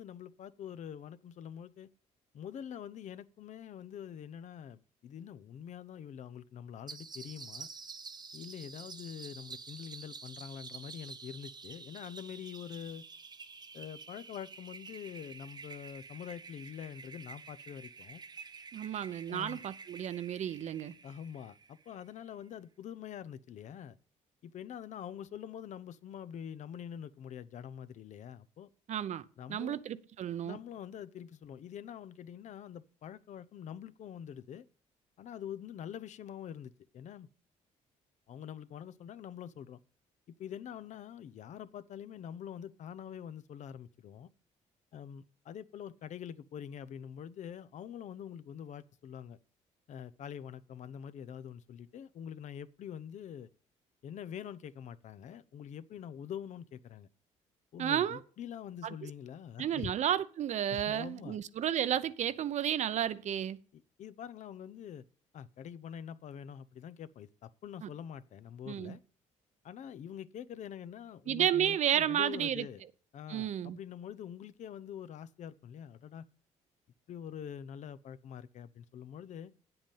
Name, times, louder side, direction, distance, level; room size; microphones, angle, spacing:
voice 1, 0.0-1.9 2.3-7.7 8.3-13.1 13.7-18.2 19.3-19.6 21.0-24.0 24.4-28.7 29.4-29.8 30.4-34.6 35.2-37.3 38.3-39.8 40.3-44.3 44.9-49.4 49.9-53.5 54.0-57.1 57.7-59.9 60.7-61.4 63.7-65.0 65.3-69.0 69.6-72.8 73.1-76.3 77.1-79.5, left 9 dB, 60° left, 0.7 m, -45 dB
sound 1, 6.9-22.1, right 4 dB, 30° right, 1.0 m, -49 dB
voice 2, 18.7-20.9 28.9-30.6 57.8-58.2 58.8-58.9 59.6-63.6 67.8-67.9 68.7-69.0 71.3-72.7 73.3-73.8, right 10 dB, 60° right, 0.7 m, -32 dB
8.9 x 7.9 x 5.6 m
cardioid pair, 85°, 14 cm